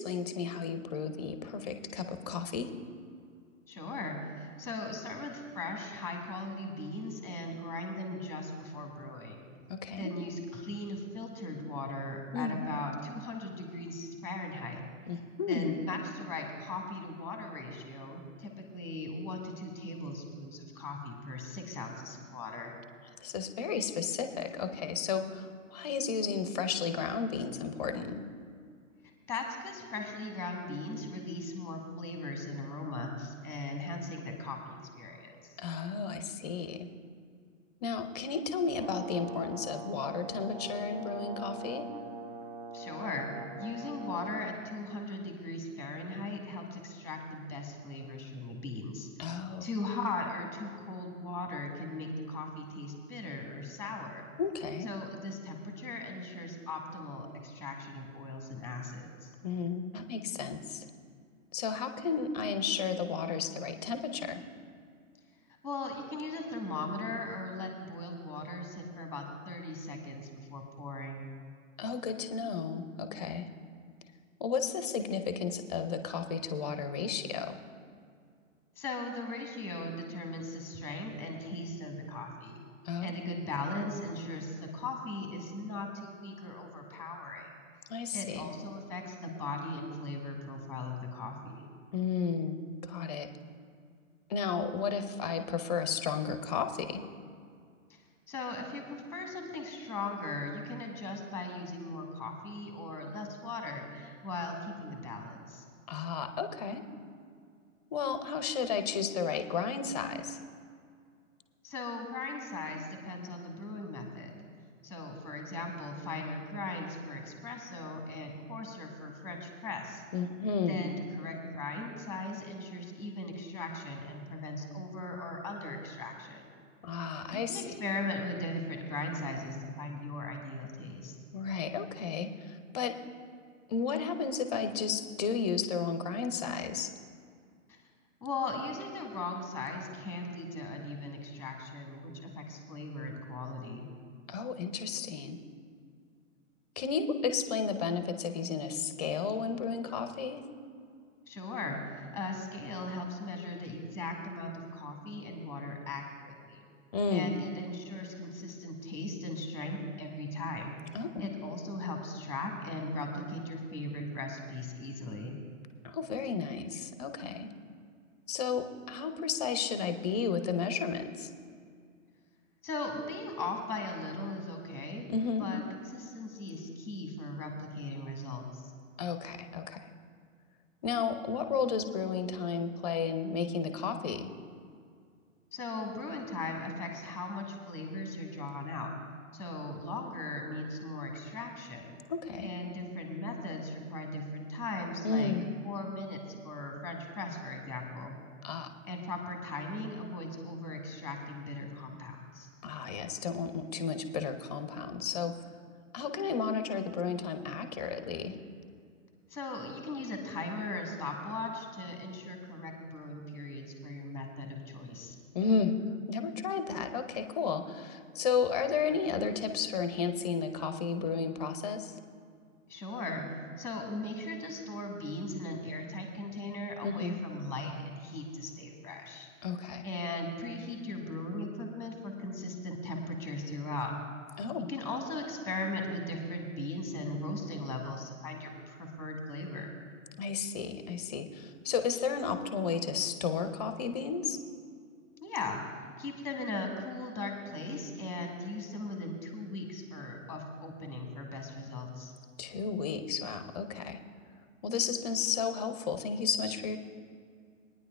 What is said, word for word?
Explain to me how you brew the perfect cup of coffee. Sure. So start with fresh, high quality beans and grind them just before brewing. Okay. Then use clean filtered water at Mm. about two hundred degrees Fahrenheit. Then Hmm. match the right coffee to water ratio, typically one to two tablespoons of coffee per six ounces of water. This is very specific. Okay, so why is using freshly ground beans important? That's because freshly ground beans release more flavors and aromas, enhancing the coffee experience. Oh, I see. Now, can you tell me about the importance of water temperature in brewing coffee? Sure, using water at two hundred degrees Fahrenheit helps extract the best flavors from the beans. Oh, Too hot or too cold water can make the coffee taste bitter or sour. okay. So, this temperature ensures optimal extraction of oils and acids. Mm, that makes sense. So, how can I ensure the water's the right temperature? Well, you can use a thermometer or let boiled water sit for about thirty seconds before pouring. Oh, good to know. Okay. Well, what's the significance of the coffee to water ratio? So, the ratio determines the strength and taste of the coffee. And a Oh, good balance ensures the coffee is not too weak or overpowering. I It see. also affects the body and flavor profile of the coffee. Mm, got it. Now, what if I prefer a stronger coffee? So, if you prefer something stronger, you can adjust by using more coffee or less water while keeping the balance. Ah, okay. Well, how should I choose the right grind size? So, grind size depends on the brewing method. So, for example, finer grinds for espresso and coarser for French press. Then Mm-hmm. the correct grind size ensures even extraction and prevents over or under extraction. Ah, You I can see. experiment with different grind sizes to find your ideal taste. Right, okay. But what happens if I just do use the wrong grind size? Well, using the wrong size can lead to uneven extraction, which affects flavor and quality. Oh, interesting. Can you explain the benefits of using a scale when brewing coffee? Sure, a scale helps measure the exact amount of coffee and water accurately, and Mm. it ensures consistent taste and strength every time. Oh, It also helps track and replicate your favorite recipes easily. oh, very nice. Okay. So, how precise should I be with the measurements? So, being off by a little is okay, but Mm-hmm. consistency is key for replicating results. Okay, okay. Now, what role does brewing time play in making the coffee? So, brewing time affects how much flavors are drawn out. So, longer means more extraction. Okay. And different methods require different times, like Mm. four minutes for French press, for example. Ah, And proper timing avoids over extracting bitter compounds. ah, yes, don't want too much bitter compounds. So, how can I monitor the brewing time accurately? So, you can use a timer or a stopwatch to ensure correct brewing periods for your method of choice. Mm, never tried that. Okay, cool. So, are there any other tips for enhancing the coffee brewing process? Sure. So make sure to store beans in an airtight container away Mm-hmm. from light and heat to stay fresh. Okay. And preheat your brewing equipment for consistent temperatures throughout. You Oh, can also experiment with different beans and roasting levels to find your preferred flavor. I see. I see. So, is there an optimal way to store coffee beans? Yeah, keep them in a cool, dark place and use them within two weeks for, of opening for best results. Two weeks. Wow. Okay. Well, this has been so helpful. Thank you so much for your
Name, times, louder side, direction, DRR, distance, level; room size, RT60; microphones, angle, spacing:
voice 1, 0.0-2.7 9.7-10.1 12.3-12.6 15.1-15.8 23.2-28.2 35.6-36.9 37.8-41.9 49.2-49.7 54.4-54.9 59.4-60.9 61.5-64.4 71.8-73.5 74.4-77.6 82.8-83.1 87.9-88.5 91.9-93.3 94.3-97.0 105.9-106.8 107.9-110.4 120.1-120.9 126.8-127.6 131.3-133.0 133.7-136.9 144.3-145.4 146.8-150.4 156.9-157.4 160.9-161.3 165.8-167.5 168.3-171.3 175.1-175.5 179.0-179.9 180.8-184.3 192.1-192.5 195.0-195.4 198.4-198.7 202.6-205.3 205.9-208.4 215.3-215.8 216.1-221.9 226.8-227.2 229.4-229.9 234.4-234.7 240.2-244.4 252.4-254.0 254.6-256.8, left 6 dB, 30° left, 9 dB, 0.7 m, -33 dB
voice 2, 3.7-9.4 10.0-14.8 15.5-22.7 29.3-35.5 42.7-43.3 43.6-54.3 54.8-59.3 65.6-71.2 78.8-82.6 83.0-87.5 88.1-91.6 97.9-105.6 111.6-114.4 114.8-120.0 120.7-126.5 127.3-131.2 137.7-137.8 138.2-143.8 151.3-156.6 157.1-160.7 161.2-165.3 172.6-175.0 175.4-175.6 175.9-178.7 185.5-188.9 189.3-192.0 192.4-195.3 195.6-196.2 196.4-198.1 198.8-202.5 209.3-215.2 222.7-229.3 229.8-233.9 234.7-239.7 245.2-252.1, left 2 dB, 5° left, 3 dB, 1.2 m, -38 dB
Brass instrument, 38.8-44.6, right 3 dB, 40° right, 0.8 m, -43 dB
23.0 x 9.7 x 2.3 m, 2.2 s
figure-of-eight pair, 125°, 40 cm